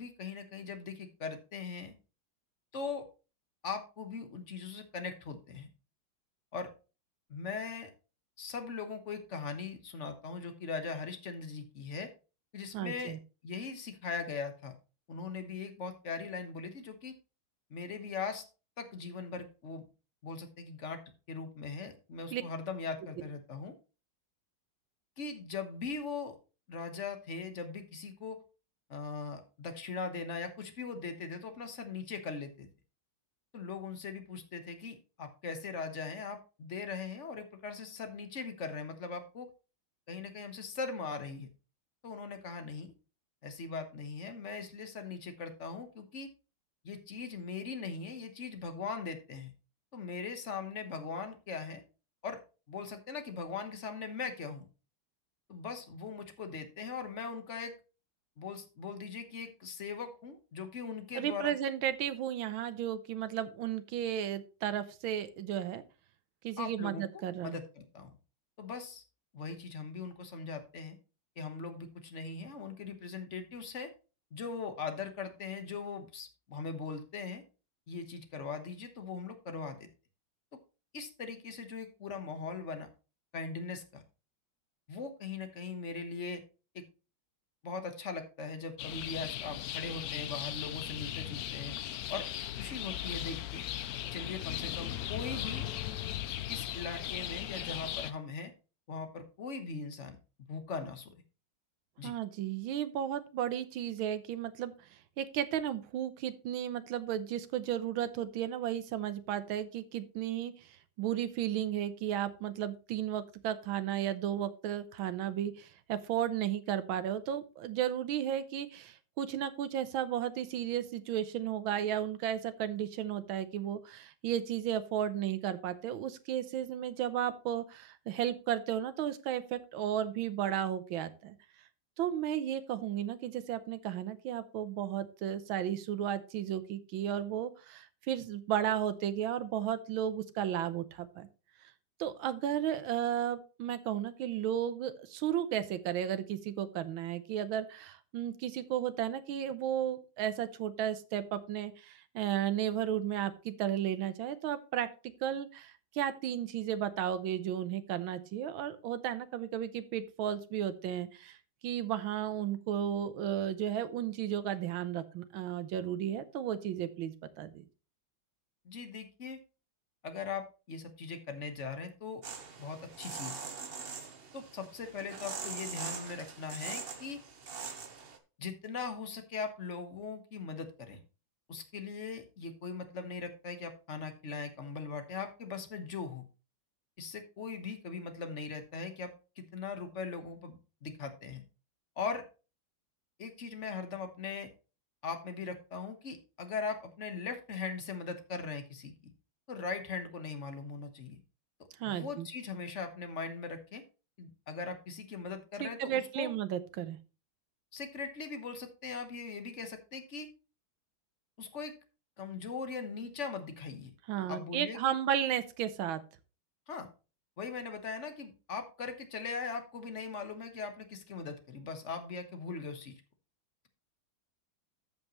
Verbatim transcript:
भी कहीं न कहीं जब देखिए करते हैं, तो आपको भी उन चीज़ों से कनेक्ट होते हैं। और मैं सब लोगों को एक कहानी सुनाता हूँ जो कि राजा हरिश्चंद्र जी की है, कि हाँ जिसमें जी। यही सिखाया गया था। उन्होंने भी एक बहुत प्यारी लाइन बोली थी जो कि मेरे भी आज तक जीवन भर वो बोल सकते हैं कि गाँठ के रूप में है। मैं उसको हरदम याद करता रहता हूँ कि जब भी वो राजा थे, जब भी किसी को अ, दक्षिणा देना या कुछ भी वो देते थे तो अपना सर नीचे कर लेते थे। तो लोग उनसे भी पूछते थे कि आप कैसे राजा हैं? आप दे रहे हैं और एक प्रकार से सर नीचे भी कर रहे हैं, मतलब आपको कहीं न कहीं हमसे शर्म आ रही है। तो उन्होंने कहा नहीं, ऐसी बात नहीं है। मैं इसलिए सर नीचे करता हूँ क्योंकि ये चीज़ मेरी नहीं है, ये चीज़ भगवान देते हैं। तो मेरे सामने भगवान क्या है और बोल सकते हैं ना कि भगवान के सामने मैं क्या हूँ? तो बस वो मुझको देते हैं और मैं उनका एक बोल बोल दीजिए कि एक सेवक हूँ जो कि उनके द्वारा। रिप्रेजेंटेटिव हूँ यहाँ, जो कि मतलब उनके तरफ से जो है किसी की आप लोगों मदद को कर रहा है। मदद करता हूँ। तो बस वही चीज़ हम भी उनको समझाते हैं कि हम लोग भी कुछ नहीं हैं, हम उनके रिप्रेजेंटेटिव्स हैं, जो वो आदर करते हैं, जो वो स हमें बोलते हैं, ये चीज़ करवा दीजिए, तो वो हम लोग करवा देते हैं। तो इस तरीके से जो एक पूरा माहौल बना काइंडनेस का, वो कहीं न कहीं मेरे लिए एक बहुत अच्छा लगता है जब कभी भी आज आप खड़े होते हैं बाहर, लोगों से मिलते-जुलते हैं और खुशी होती है देख के कि चलिए कम से कम कोई भी इस इलाके में या जहाँ पर हम हैं, वहाँ पर कोई भी इंसान भूखा ना सोए। जी। हाँ जी, ये बहुत बड़ी चीज़ है कि मतलब एक कहते हैं ना, भूख इतनी मतलब जिसको ज़रूरत होती है ना वही समझ पाता है कि कितनी ही बुरी फीलिंग है कि आप मतलब तीन वक़्त का खाना या दो वक़्त का खाना भी अफ़ोर्ड नहीं कर पा रहे हो। तो ज़रूरी है कि कुछ ना कुछ ऐसा बहुत ही सीरियस सिचुएशन होगा या उनका ऐसा कंडीशन होता है कि वो ये चीज़ें अफ़ोर्ड नहीं कर पाते। उस केसेस में जब आप हेल्प करते हो ना तो इसका इफ़ेक्ट और भी बड़ा होके आता है। तो मैं ये कहूँगी ना कि जैसे आपने कहा ना कि आप बहुत सारी शुरुआत चीज़ों की की और वो फिर बड़ा होते गया और बहुत लोग उसका लाभ उठा पाए। तो अगर अ, मैं कहूँ ना कि लोग शुरू कैसे करें अगर किसी को करना है, कि अगर उम, किसी को होता है ना कि वो ऐसा छोटा स्टेप अपने नेबरहुड में आपकी तरह लेना चाहे, तो आप प्रैक्टिकल क्या तीन चीज़ें बताओगे जो उन्हें करना चाहिए? और होता है ना कभी-कभी कि पिटफॉल्स भी होते हैं कि वहाँ उनको अ, जो है उन चीज़ों का ध्यान रखना अ, ज़रूरी है, तो वो चीज़ें प्लीज़ बता दीजिए। जी, देखिए, अगर आप ये सब चीज़ें करने जा रहे हैं तो बहुत अच्छी चीज़ है। तो सबसे पहले तो आपको ये ध्यान में रखना है कि जितना हो सके आप लोगों की मदद करें। उसके लिए ये कोई मतलब नहीं रखता है कि आप खाना खिलाएँ, कंबल बाँटें, आपके बस में जो हो। इससे कोई भी कभी मतलब नहीं रहता है कि आप कितना रुपए लोगों को दिखाते हैं। और एक चीज़ मैं हरदम अपने आप में भी रखता हूँ कि अगर आप अपने लेफ्ट हैंड से मदद कर रहे हैं किसी की, तो राइट हैंड को नहीं मालूम होना चाहिए। तो हाँ वो जी, चीज़ हमेशा अपने माइंड में रखें कि अगर आप किसी की मदद कर रहे हैं तो सीक्रेटली उसको मदद करें। सीक्रेटली भी बोल सकते हैं आप, ये ये भी कह सकते हैं कि उसको एक कमज़ोर या नीचा मत दिखाइए। हाँ, आप कि एक बोलिए कि हम्बलनेस के साथ। हाँ, वही मैंने बताया ना कि आप करके चले आए, आपको भी नहीं मालूम है कि आपने किसकी मदद करी। बस आप भी आके भूल गए उस चीज़ को।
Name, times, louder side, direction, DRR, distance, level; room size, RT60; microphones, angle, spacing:
voice 1, 0.0-1.9 2.7-3.1 3.6-5.7 6.5-6.7 7.3-7.9 8.4-12.1 12.5-13.2 13.4-14.7 15.1-17.1 17.7-18.4 18.8-19.8 20.2-21.0 21.3-23.7 25.2-26.4 26.7-28.4 28.9-32.7 33.5-39.5 40.1-41.5 42.0-42.9 43.4-46.3 46.8-49.5 49.9-51.8 52.2-52.4 52.7-54.7 55.5-57.8 58.4-61.5 66.6-67.1 67.4-68.1 68.6-69.0 69.3-71.0 71.4-73.9 74.3-77.4 77.9-79.9 80.9-82.9 83.3-84.0 84.9-86.4 86.7-86.8 87.6-91.8 92.1-92.3 92.6-93.6 94.0-95.7 96.5-98.5 98.9-100.2 100.5-101.1 102.0-102.1 168.6-169.4 170.0-172.2 172.6-173.4 174.3-177.2 178.4-181.0 181.5-186.2 187.0-191.4 192.0-192.2 193.2-194.5 195.0-199.1 199.5-201.2 201.8-203.8 204.2-206.3 207.7-210.3 211.4-211.7 212.2-213.9 214.3-214.9 216.7-216.9 217.4-223.0, left 5 dB, 40° left, 7 dB, 1.3 m, -40 dB
voice 2, 12.7-13.2 22.3-22.4 61.1-65.8 66.4-67.6 102.0-104.7 105.2-110.5 111.0-131.3 132.0-141.3 142.0-154.9 155.2-161.4 161.6-167.6 201.8-202.3 205.6-207.0 214.1-216.0, right 10 dB, 80° right, 12 dB, 1.6 m, -34 dB
sound 1, 88.8-98.1, left 12 dB, 80° left, 0.8 m, -38 dB
sound 2, 172.2-178.2, right 5 dB, 45° right, 0.8 m, -42 dB
14.5 x 5.4 x 3.0 m, 0.32 s
omnidirectional pair, 2.2 m